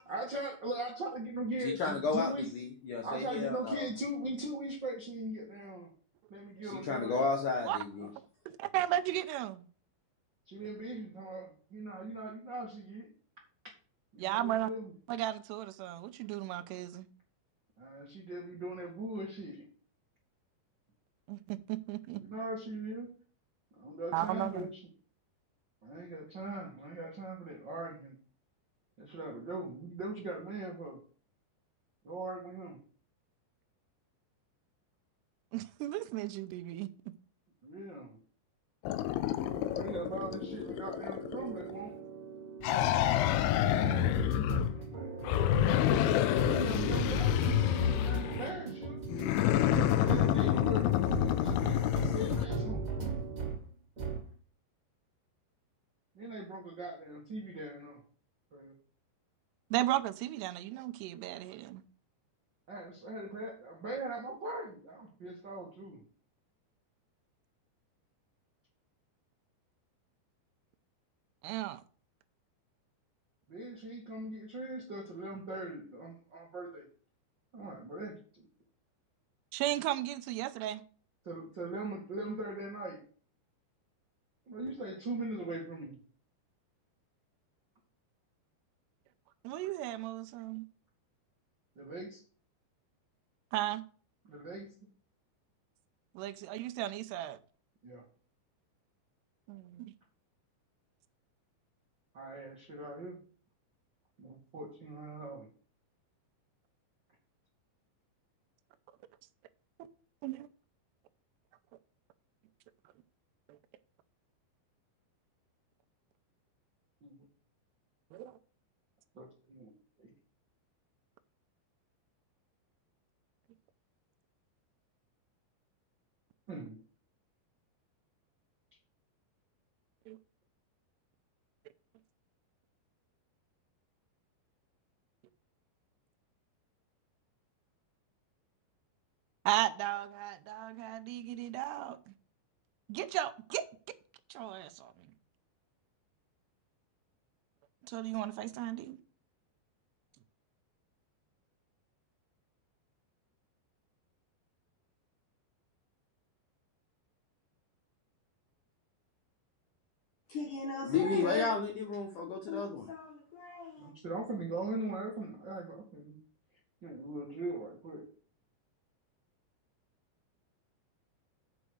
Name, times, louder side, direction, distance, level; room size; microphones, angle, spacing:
voice 1, 0.1-2.5 3.0-5.9 6.3-7.2 8.0-8.1 10.5-13.1 14.1-14.9 17.8-19.7 22.1-23.1 23.7-24.8 25.8-28.2 29.0-31.0 32.0-32.8 37.6-38.2 39.7-42.0 43.7-44.2 44.6-45.2 46.5-49.0 49.7-52.9 56.1-58.0 58.5-58.7 62.7-66.0 73.5-76.9 77.5-78.5 81.2-83.0 84.5-86.0 91.7-92.2 94.2-94.7 97.8-98.0 102.1-103.2 104.2-105.5 117.0-117.2 119.1-119.7 120.0-120.1 126.5-126.8 163.8-166.2 166.8-168.1, right 2 dB, 55° right, 1.2 m, -40 dB
voice 2, 1.6-3.8 6.9-8.1 160.3-163.9, left 4 dB, 70° left, 1.9 m, -33 dB
voice 3, 8.5-9.7 14.2-14.7 15.1-17.1 21.3-22.2 24.1-24.7 35.5-36.9 43.3-44.1 59.7-61.8 71.4-71.8 79.5-80.8 89.4-90.7 93.5-93.8 96.2-97.4 99.5-99.9 110.2-110.5 118.1-118.3 130.1-130.2 139.5-142.0 142.9-143.6 144.3-144.9 147.9-149.0, right 14 dB, 80° right, 2.5 m, -35 dB
sound 1, 38.9-41.7 42.6-44.8 45.2-48.6 49.1-52.5, left 13 dB, 90° left, 3.1 m, -29 dB
sound 2, 39.4-53.6 54.0-54.3, right 4 dB, 25° right, 2.0 m, -38 dB
8.0 x 6.3 x 6.4 m
omnidirectional pair, 5.3 m